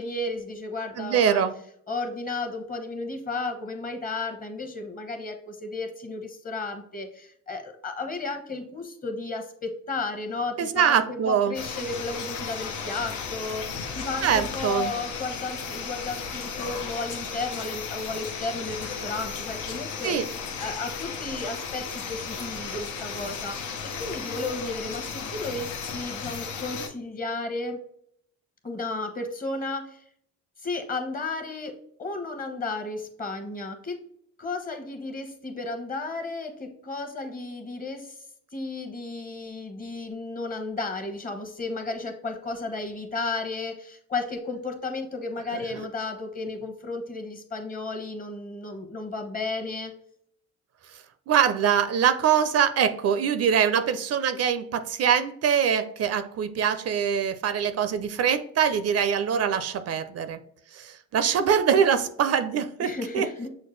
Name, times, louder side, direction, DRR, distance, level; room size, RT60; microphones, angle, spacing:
voice 1, 0.0-1.4 1.9-20.1 20.6-27.8 28.6-30.0 30.6-34.0 34.4-38.2 38.5-49.9 62.8-63.5, left 3 dB, 30° left, 5 dB, 0.9 m, -33 dB
voice 2, 1.0-1.5 10.6-11.5 14.2-14.9 20.0-20.2 45.5-45.6 51.3-60.4 60.7-63.3, right 8 dB, 55° right, 11 dB, 0.5 m, -23 dB
sound 1, 11.5-26.9, left 6 dB, 85° left, 0.8 m, -35 dB
6.3 x 2.1 x 3.1 m, 0.68 s
cardioid pair, 90°, 30 cm